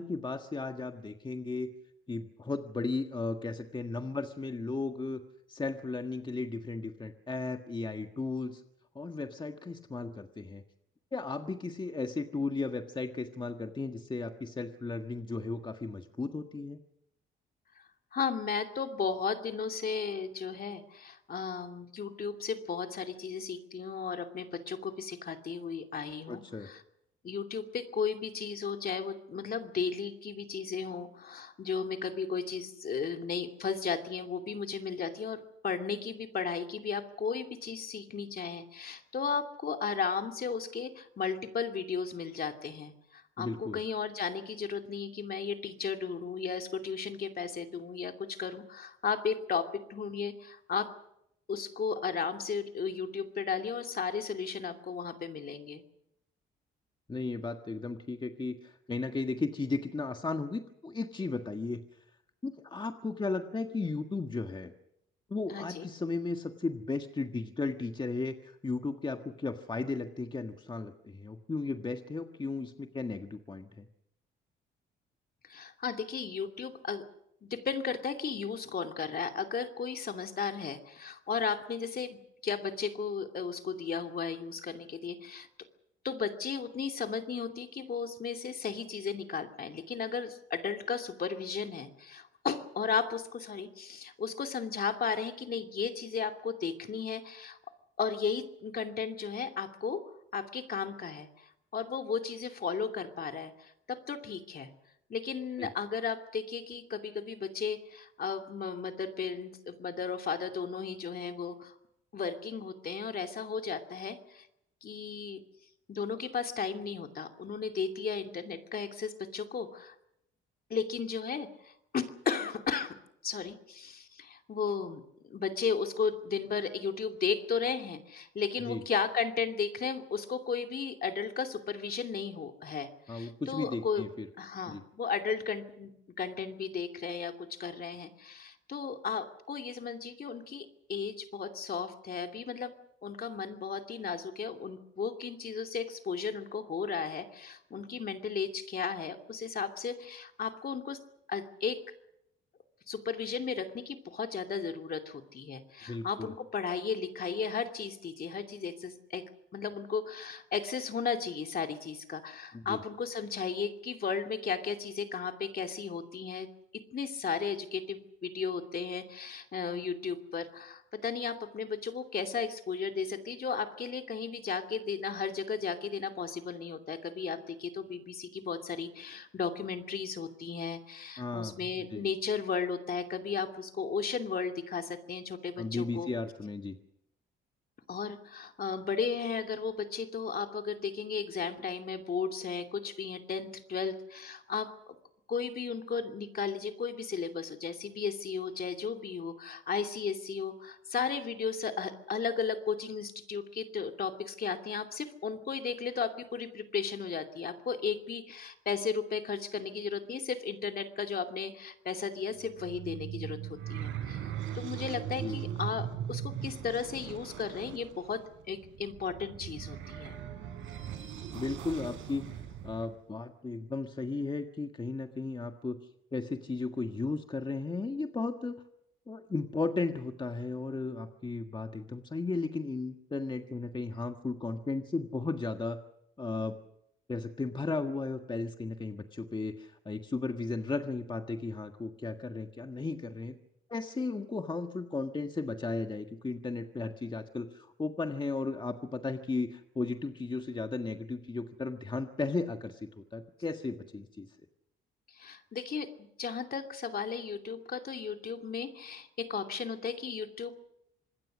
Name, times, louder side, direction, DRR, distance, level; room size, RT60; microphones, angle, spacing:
voice 1, 0.0-1.7 2.1-5.2 5.5-8.6 8.9-10.6 11.1-16.8 26.3-26.7 43.4-43.8 57.1-61.8 62.4-64.7 65.3-73.9 105.6-105.7 128.7-128.8 133.1-134.3 134.7-134.8 155.9-156.3 162.5-162.8 181.2-182.0 185.6-186.8 215.2-215.4 221.3-222.2 222.6-225.8 226.1-228.5 229.1-235.8 236.2-236.6 237.1-243.4 243.7-254.3, left 3 dB, 25° left, 6 dB, 1.6 m, -35 dB
voice 2, 18.1-26.8 27.2-50.9 51.5-55.8 65.5-65.9 75.4-77.0 77.4-85.5 86.0-97.6 98.0-100.0 100.3-104.7 105.1-111.8 112.1-114.5 114.8-115.4 115.9-119.9 120.7-122.9 123.2-125.0 125.3-134.0 134.4-142.7 143.0-151.0 151.3-151.8 152.9-159.2 159.5-166.5 166.9-186.1 187.9-194.7 195.3-218.2 218.5-220.2 255.1-260.6, left 6 dB, 50° left, 5 dB, 2.6 m, -35 dB
sound 1, 212.3-222.9, right 10 dB, 85° right, 4.0 m, -39 dB
26.5 x 20.5 x 6.3 m, 0.77 s
cardioid pair, 90°, 20 cm